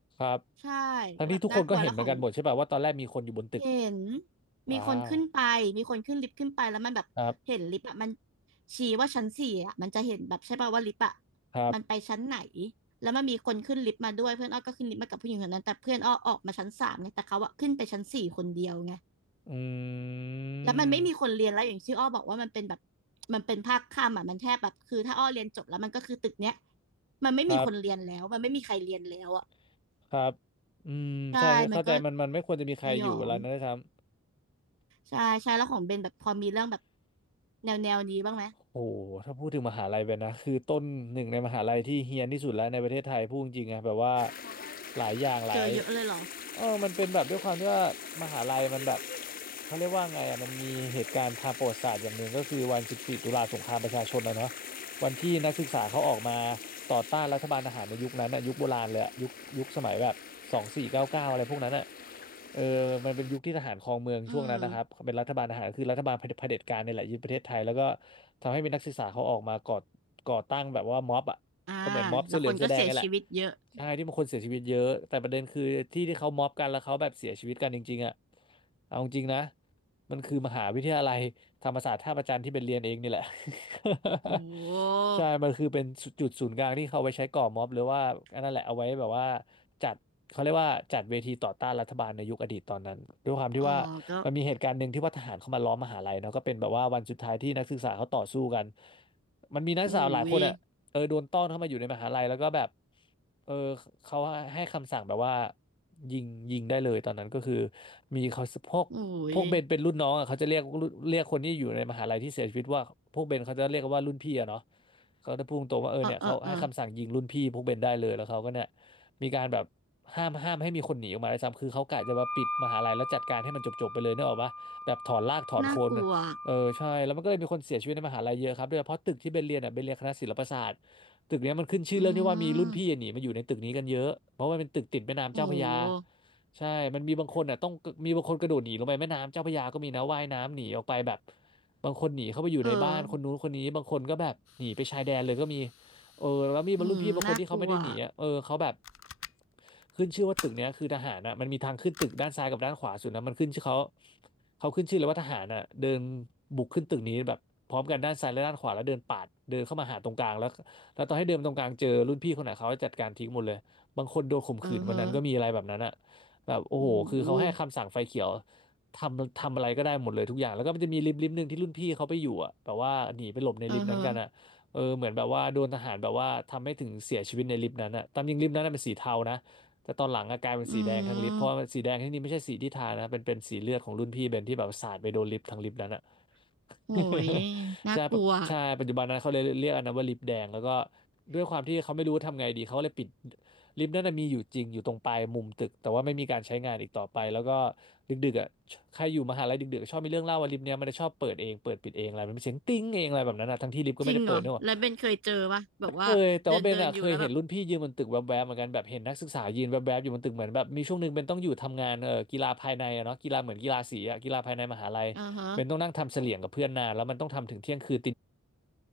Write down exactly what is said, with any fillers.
ครับใช่ทั้งที่แบบน่าทุกคนก็เห็นเหมือกลัวแล้วของนกันหมดใช่ป่ะว่าตอนแรกมีคนอยู่บนตึกเห็นมีว้าวคนขึ้นไปมีคนขึ้นลิฟต์ขึ้นไปแล้วมันแบบครับเห็นลิฟต์อะมันชี้ว่าชั้นสี่อะมันจะเห็นแบบใช่ป่ะว่าลิฟต์อะมันไปครับชั้นไหนแล้วมันมีคนขึ้นลิฟต์มาด้วยเพื่อนอ้อก็ขึ้นลิฟต์มากับผู้หญิงคนนั้นแต่เพื่อนอ้อออกมาชั้นสามไงแต่เขาอะขึ้นไปชั้นสี่คนเดียวไง อืแล้วมันไม่มีคมนเรียนแล้วอย่างที่อ้อบอกว่ามันเป็นแบบมันเป็นภาคค่ำอ่ะมันแทบแบบคือถ้าอ้อเรียนจบแล้วมันก็คือตึกเนี้ยมันไม่ครับมีคนเรียนแล้วมันไม่มีใครเรียนแล้วอ่ะครับอืมใช่ใช่เข้าใจมันก็มันมันไม่ควรจะมีใครสยองอยู่เวลานั้นนะครับใช่ใช่แล้วของเบนแบบพอมีเรื่องแบบแนวแนวนี้บ้างไหมโอ้โหถ้าพูดถึงมหาลัยไปนะคือต้นหนึ่งในมหาลัยที่เฮี้ยนที่สุดแล้วในประเทศไทยพูดจริงๆอะแบบว่าหลายอย่างหลายเจอเยอะเลยเหรอเออมันเป็นแบบด้วยความที่ว่ามหาลัยมันแบบเขาเรียกว่าไงอ่ะมันมีเหตุการณ์ทางประวัติศาสตร์อย่างหนึ่งก็คือวันสิบสี่ตุลาสงครามประชาชนนะเนาะวันที่นักศึกษาเขาออกมาต่อต้านรัฐบาลทหารในยุคนั้นอ่ะยุคโบราณเลยอะยุคยุคสมัยแบบสองสี่เก้าเก้าอะไรพวกนั้นอ่ะ เออมันเป็นยุคที่ทหารครองเมืองอืช่วงนั้นนะครับมเป็นรัฐบาลทหารคือรัฐบาลเผด็จการนี่แหละยึดประเทศไทยแล้วก็ทำให้มีนักศึกษาเขาออกมาก่อก่อตั้งแบบว่าม็อบอ่ะอ่าก็เหมือนม็อบเสื้อเหลืองแล้วคนก็เสียเสื้อแดงนี่แหละชีวิตเยอะใช่ที่มันคนเสียชีวิตเยอะแต่ประเด็นคือที่ที่เขาม็อบกันแล้วเขาแบบเสียชีวิตกันจริงๆอ่ะเอาจริงนะมันคือมหาวิทยาลัยธรรมศาสตร์ท่าประจันทร์ที่เป็นเรียนเองนี่แหละ โอ้โห ใช่มันคือเป็นจุดศูนย์กลางที่เขาไว้ใช้ก่อม็อบหรือว่าอันนั่นแหละเอาไว้แบบว่าจัดเขาเรียกว่าจัดเวทีต่อต้านรัฐบาลในยุคอดีตตอนนั้นด้วยความที่อ๋อว่าก็มันมีเหตุการณ์หนึ่งที่ว่าทหารเข้ามาล้อมมหาลัยเนาะก็เป็นแบบว่าวันสุดท้ายที่นักศึกษาเขาต่อสู้กันมันมีนักศึกโอ้ษาหลายคยนอ่ะเออโดนต้อนเข้ามาอยู่ในมหาลัยแล้วก็แบบเออเขาให้คำสั่งแบบว่ายิงยิงได้เลยตอนนั้นก็คือมีเขาพวก โอ้ยพวกเบนเป็นรุ่นน้องอ่ะเขาจะเรียกเรียกคนที่อยู่ในมหาลัยที่เสียชีวิตว่าพวกเบนเขาจะเรียกว่ารุ่นพี่อะเนาะเขาจะพูดตรงว่าเออเนี่ยเขาเออเออเออให้คำสั่งยิงรุ่นพี่พวกเบนได้เลยแล้วเขาก็เนี่ยมีการแบบห้ามห้ามให้มีคนหนีออกมาเลยซ้ำคือเขากะจะมาปิดมหาลัยแล้วจัดการให้มันจบๆไปเลยนึกออกปะแบบถอนรากถอนโคนน่ากลัวเออใช่แล้วมันก็เลยมีคนเสียชีวิตในมหาลัยเยอะครับโดยเฉพาะตึกที่เบนเรียนอ่ะเบนเรียนคณะศิลปศาสตร์ตึกเนี้ยมันขึ้นชื่ออืเรื่องที่ว่ามีรุ่นพี่มหนีมาอยู่ในตึกนี้กันเยอะเพราะว่ามันเป็นตึกติดแม่น้ำโเจ้าพระยา หใช่ มันมีบางคนอ่ะต้องมีบางคนกระโดดหนีลงไปแม่น้ำเจ้าพระยาก็มีนะว่ายน้ำหนีออกไปแบบบางคนหนีเข้าไปอยู่เอในบ้านคนอนู้นคนนี้บางคนก็แบบหนีไปชายแดนเลยก็มีเออแล้วมีบรรลุอืมพี่บางคนที่เขาน่ากลัวไม่ได้หนีอ่ะเออเขาแบบขึ้นชื่อว่าตึกเนี้ยคือทหารอ่ะมันมีทางขึ้นตึกด้านซ้ายกับด้านขวาสุดนะมันขึ้นชื่อเขาเขาขึ้นชื่อเลยว่าทหารอ่ะเดินบุกขึ้นตึกนี้แบบพร้อมกันด้านซ้ายและด้านขวาแล้วเดินปาดเดินเข้ามาหาตรงกลางแล้วแล้วตอนให้เดินตรงกลางเจอรุ่นพี่คนไหนเขาจะจัดการทิ้งหมดเลยบางคนโดนข่มขืนวันเออฮะนั้นก็มีอะไรแบบนั้นอ่ะ แบบโอ้โหโอ้คือเขาให้คำสั่งไฟเขียวทำทำอะไรก็ได้หมดเลยทุกอย่างแล้วก็มันจะมีลิฟต์ลิฟต์หนึ่งที่รุ่นพี่เขาไปอยู่อ่ะแบบว่าหนีไปหลบในลิฟต์นั้นเออฮะกันอ่ะเออเหมือนแบบว่าโดนทหารแบบว่าทำให้ถึงเสียชีวิตในลิฟต์นั้นอ่ะตามจริงลิฟต์นั้นนะเป็นสีเทานะแต่ตอนหลังอะกลายเป็นอืสีแดงทั้งลิฟต์เพราะว่ามสีแดงที่นี่ไม่ใช่สีที่ทานะเป็นเป็นสีเลือดของรุ่นพี่เบนที่แบบสาดไปโดนลิฟต์ทั้งลิฟต์นั้นอ่ะ โอ้ยน่าใช่ปะกลัวใช่ปัจจุบันนั้นเขาเลยเรียกอันนั้นว่าลิฟต์แดงแล้วก็ด้วยความที่เขาไม่รู้ทำไงดีเขาเลยปิดลิฟต์นั้นนะมีอยู่จริงอยู่ตรงปลายมุมตึกแต่ว่าไม่มีการใช้งานอีกต่อไปแล้วก็ดึกๆอ่ะใครอยู่มหาลัยดึกๆชอบมีเรื่องเล่าว่าลิฟต์เนี้ยมันจะชอบเปิดเองเปิดปิดเองอะไรมันเป็นเสียงติ้งเองอะไรแบบนั้นนะทั้งที่ลิฟต์ก็ไม่ได้จริงเหรอเปิดเนอะแล้วเบนเคยเจอปะแบบว่าเคยแต่ว่าเบนเดินเดินอ่ะเคยเห็นอยู่แล้วแบบรุ่นพี่ยืนบนตึกแวบๆเหมือนกันแบบเห็นนักศึกษายืนแวบๆอยู่บนตึกเหมือนแบบมีช่วงหนึ่งเบนต้องอยู่ทำงานเออกีฬาภายในอะเนาะกีฬาเหมือนกีฬาสีอะกีฬาภายในมหาลัยอ่าฮะเบนต้องนั่งทำเสลี่ยงกับเพื่อนนานแล้วมันต้องทำถึงเที่ยงคืนติด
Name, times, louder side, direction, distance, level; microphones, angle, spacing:
voice 1, 0.6-2.2 3.6-4.2 4.7-7.0 7.5-8.2 8.7-11.2 11.7-12.7 13.0-19.0 20.6-22.8 23.3-26.6 27.2-29.4 31.3-32.0 32.8-33.5 35.1-36.8 37.6-38.5 45.5-46.3 64.3-64.8 71.7-73.6 84.2-85.2 93.6-94.2 99.9-100.6 108.9-109.6 116.0-116.7 125.6-126.4 132.0-132.8 135.3-136.0 142.6-143.2 146.8-148.0 164.6-165.2 166.8-167.6 173.7-174.2 180.6-181.5 186.9-188.5 204.0-206.2 206.5-207.3 215.1-215.6, right 4 dB, 55° right, 0.8 m, -31 dB
voice 2, 1.2-3.6 4.7-5.2 7.2-7.3 11.5-11.7 19.5-21.0 27.5-27.7 30.1-30.4 30.8-33.8 38.7-44.3 45.0-45.8 46.6-49.0 49.7-54.7 55.0-56.6 56.9-60.2 60.5-61.8 62.1-62.3 62.5-69.8 70.3-71.4 71.8-73.0 73.8-78.1 78.9-79.5 80.1-81.3 81.6-84.8 85.2-89.4 89.8-90.0 90.3-99.0 99.5-100.5 100.9-102.7 103.5-105.5 106.0-108.9 109.3-114.6 115.2-119.7 120.1-126.0 126.4-135.9 136.6-141.2 141.8-145.7 146.2-148.7 149.6-153.9 154.6-157.4 157.7-163.6 164.0-168.4 168.9-174.3 174.7-179.6 180.0-186.0 186.9-188.2 188.5-190.9 191.3-193.4 193.8-204.6 206.0-218.1, left 2 dB, 20° left, 1.1 m, -31 dB
sound 1, 44.2-63.4, left 7 dB, 40° left, 2.5 m, -42 dB
Wind instrument woodwind instrument, 122.0-127.0, left 1 dB, 5° left, 1.8 m, -38 dB
sound 2, 144.5-147.6 148.3-148.4 148.8-151.1 151.9-152.3, left 8 dB, 60° left, 3.8 m, -45 dB
head